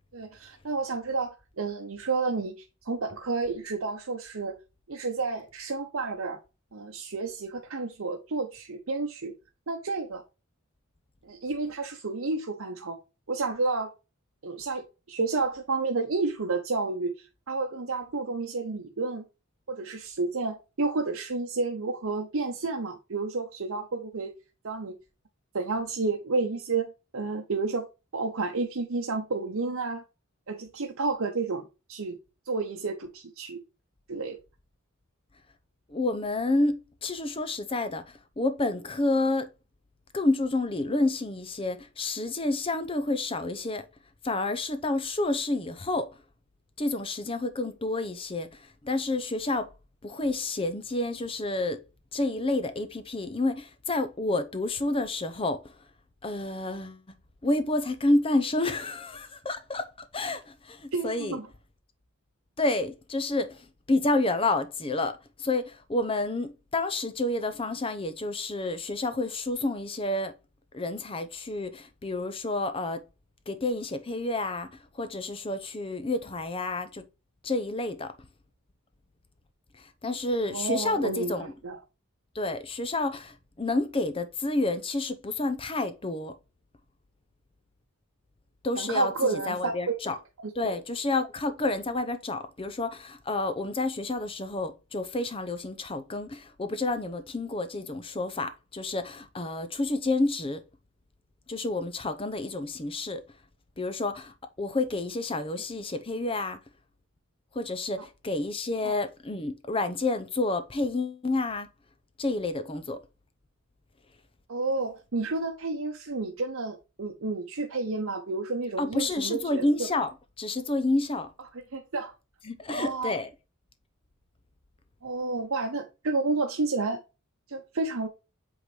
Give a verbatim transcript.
对，那我想知道，嗯，你说了你从本科一直到硕士，一直在深化的呃学习和探索作曲、编曲。那这个，呃因为它是属于艺术范畴，我想知道，嗯，像学校这方面的艺术的教育，它会更加注重一些理论或者是实践，又或者是一些如何变现嘛？比如说学校会不会教你怎样去为一些呃，比如说爆款 A P P 像抖音啊，呃，这 TikTok 这种去做一些主题曲之类的。我们其实说实在的，我本科更注重理论性一些，实践相对会少一些，反而是到硕士以后，这种时间会更多一些。但是学校不会衔接就是这一类的 A P P，因为在我读书的时候，呃，微波才刚诞生，所以对，就是比较元老级了。所以我们当时就业的方向，也就是学校会输送一些人才去，比如说呃，给电影写配乐啊，或者是说去乐团呀，就这一类的。但是学校哦，我明白的这种，了。对，学校能给的资源其实不算太多，都是要全靠个自己在外人发挥边找。探对，索。就是要靠个人在外边找。比如说，呃，我们在学校的时候就非常流行炒更，我不知道你有没有听过这种说法，就是呃，出去兼职，就是我们炒更的一种形式。比如说，呃我会给一些小游戏写配乐啊，或者是给一些嗯软件做配音啊这一类的工作。哦，你说的配音是你真的你你去配音吗？比如说那种哦，不是，英雄的是做角色。音效，只是做音效。哦，天笑。哦对，哦，哇，那这个工作听起来就非常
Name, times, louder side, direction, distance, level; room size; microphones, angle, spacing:
voice 1, 0.1-4.6 4.9-6.4 6.7-9.3 9.7-10.2 11.2-13.0 13.3-13.9 14.4-19.2 19.7-24.3 24.6-25.0 25.5-27.9 28.1-30.0 30.5-31.6 31.9-32.2 32.5-33.6 34.1-34.4 60.9-61.5 80.5-81.8 88.8-89.9 90.4-90.5 108.8-108.9 114.5-119.9 121.5-122.1 122.7-123.2 125.0-127.0 127.5-128.1, right 3 dB, 75° right, 0.8 m, -30 dB
voice 2, 35.9-39.5 40.1-43.8 44.2-46.2 46.8-49.7 50.0-51.8 52.1-55.7 56.2-57.1 57.4-61.4 62.6-70.3 70.7-73.0 73.5-77.0 77.4-78.1 79.8-81.5 82.3-86.3 88.6-90.1 90.5-100.6 101.5-103.2 103.8-106.6 107.5-111.7 112.2-113.0 118.8-120.1 120.4-121.3 122.4-123.3, left 2 dB, 25° left, 0.7 m, -29 dB
8.0 x 3.9 x 3.1 m
head